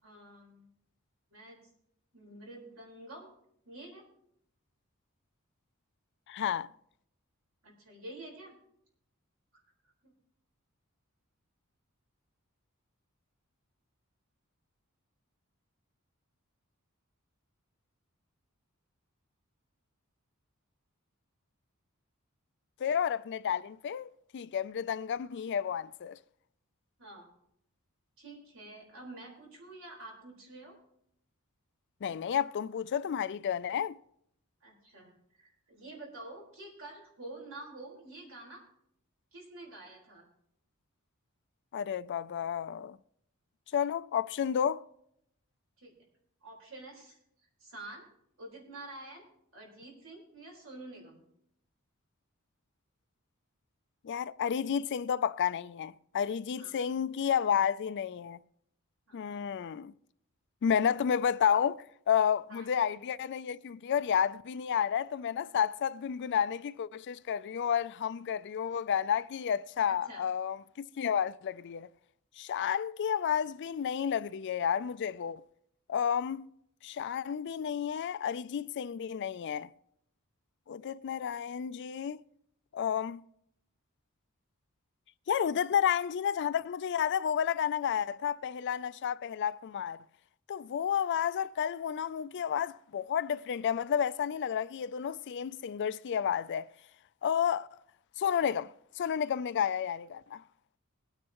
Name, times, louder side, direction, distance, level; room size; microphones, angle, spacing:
voice 1, 0.0-0.6 1.3-1.6 2.1-3.3 3.6-4.0 7.6-8.5 10.0-10.1 27.0-27.3 28.2-30.8 34.6-38.6 39.3-40.2 45.8-45.9 46.4-48.0 48.4-49.2 49.5-51.2 56.6-56.9 59.1-59.5 62.5-62.6 70.1-70.2, right 2 dB, 65° right, 4.5 m, -48 dB
voice 2, 6.3-6.7 22.8-26.2 32.0-33.9 41.7-43.0 43.7-44.8 54.0-58.4 59.1-59.9 60.6-71.9 72.4-75.4 75.9-76.5 76.8-79.7 80.7-82.2 82.7-83.2 85.3-90.0 90.5-96.7 97.2-97.7 98.2-98.7 99.0-100.4, left 8 dB, 55° left, 0.4 m, -31 dB
21.0 x 9.7 x 3.0 m
head